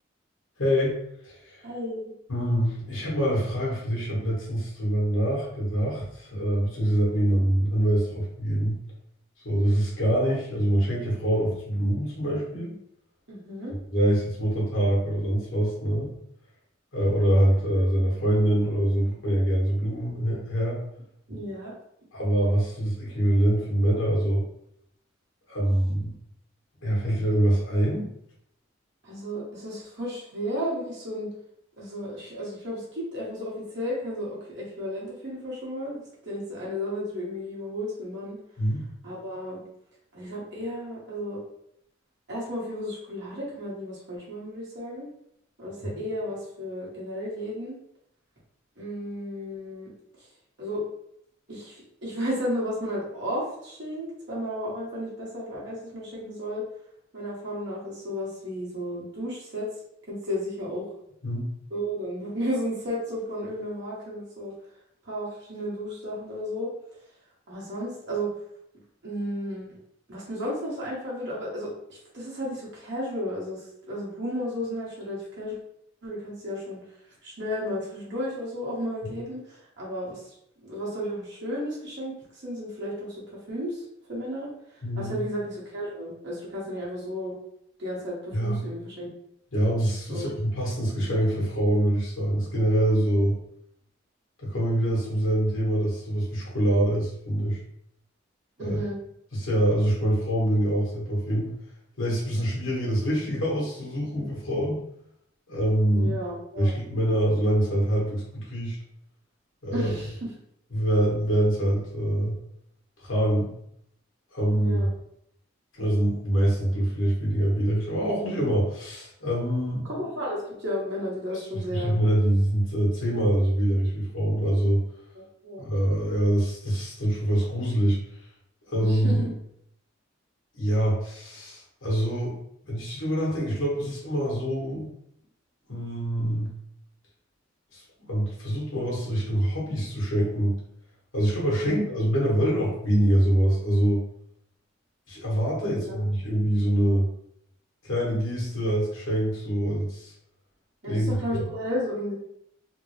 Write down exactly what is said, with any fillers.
Hey, hm, ich habe mal eine Frage für dich. Ich habe letztens drüber nachgedacht, äh, beziehungsweise hat mir jemand 'n Hinweis drauf gegeben. So, das ist gar nicht, also, man schenkt ja Frauen oft so Blumen zum Beispiel, Mhm. sei es jetzt Muttertag oder sonst was, ne? Äh, oder halt, äh, seiner Freundin oder so bringt man ja gerne so Blumen he her. Ja. Aber was ist das Äquivalent für Männer? Also, ähm, ja, fällt dir da irgendwas ein? Also, es ist voll schwer, wirklich so ein also, ich also, ich glaube, es gibt einfach so offiziell kein so Äqu Äquivalent auf jeden Fall schon mal. Es gibt ja nicht diese eine Sache, die du irgendwie überholst für 'n Mann. Mhm. Aber also, ich glaube eher also, erstmal auf jeden Fall so Schokolade kann man halt nie was falsch machen, würde ich sagen. Weil das ist ja eher was für generell jeden. Hm, also, ich ich weiß halt nur, was man halt oft schenkt, weil man aber auch einfach nicht besser weiß, was man schenken soll. Meiner Erfahrung nach ist sowas wie so Duschsets, kennst du ja sicher auch. Mhm. So, dann hat man so ein Set so von irgendeiner Marke mit so ein paar verschiedenen Duschsachen oder so. Aber sonst, also, mh, was mir sonst noch so einfallen würde, aber also ich, das ist halt nicht so casual. Also, es, also Blumen und so sind halt schon relativ casual. Die kannst du ja schon schnell mal zwischendurch oder so auch mal geben. Aber was, was glaube ich auch ein schönes Geschenk sind, sind vielleicht auch so Parfüms für Männer. Aber es ist halt Mhm. wie gesagt nicht so casual. Also du kannst ja nicht einfach so die ganze Zeit Ja. Parfüms irgendwie verschenken. Ja, und das ist ja So. auch 'n passendes Geschenk für Frauen, würde ich sagen. Ist generell so, da kommen wir wieder zum selben Thema, dass so was wie Schokolade ist, finde ich. Weil Mhm. das ist ja, also ich meine, Frauen mögen ja auch sehr Parfüm. Vielleicht ist es 'n bisschen schwieriger, das Richtige auszusuchen für Frauen. Ähm, Ja, Ich ja. kriege Männer, solange es halt halbwegs gut riecht, äh, wer werden's halt, äh, tragen. Ja. Ähm, also die meisten sind vielleicht weniger wählerisch, aber auch nicht immer. Ähm Kommt drauf an, es gibt ja Männer, die das schon Es gibt sehr. Männer, die sind, äh, zehnmal so wählerisch wie Frauen. Also, Ja. äh, ja, das das ist dann schon fast gruselig. Ähm, ja, also, wenn ich drüber nachdenke, ich glaube, es ist immer so, hm, es man versucht immer was Richtung Hobbys zu schenken. Also, ich glaube, man schenkt, also Männer wollen auch weniger sowas. Also, ich erwarte jetzt auch nicht irgendwie so eine kleine Geste als Geschenk, so als Ja, das ist doch, glaube ich, irgendwie. generell so irgendwie.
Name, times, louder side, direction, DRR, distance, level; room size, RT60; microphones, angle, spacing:
voice 1, 0.6-1.0 1.2-1.6 2.3-8.8 9.4-12.7 13.9-16.1 16.9-20.8 22.1-24.4 25.5-26.1 26.8-28.1 38.6-38.9 45.8-46.0 61.2-61.5 79.0-79.1 84.8-85.1 88.3-88.6 89.5-93.4 94.4-97.6 98.6-98.8 99.3-101.5 102.0-104.8 105.5-106.1 106.6-108.8 109.6-109.9 110.7-112.3 113.0-113.5 114.3-114.9 115.7-119.9 121.3-124.8 125.6-128.0 128.6-129.2 130.5-132.3 132.6-134.9 135.7-136.5 137.7-140.6 141.1-144.0 145.1-147.0 147.8-150.1 150.8-151.4, right 1 dB, 80° left, -4 dB, 1.4 m, -25 dB
voice 2, 1.6-2.1 13.3-13.7 21.3-21.7 29.0-31.3 31.8-38.4 39.0-39.6 40.1-41.4 42.3-45.1 45.6-47.7 48.8-49.9 50.6-50.8 51.5-56.6 57.1-59.6 60.1-60.9 61.7-64.5 65.0-66.7 67.5-68.3 69.0-69.7 70.1-75.6 76.0-76.8 77.2-80.2 80.6-82.1 82.4-83.2 83.5-84.5 85.0-87.3 87.8-89.1 90.1-90.3 98.6-99.0 105.9-106.7 109.7-110.1 114.6-114.9 119.9-122.0 125.4-125.7 128.8-129.3 141.6-142.0 145.8-146.0 150.8-152.1, equal, 60° right, -5 dB, 1.4 m, -33 dB
3.6 x 2.2 x 3.2 m, 0.74 s
head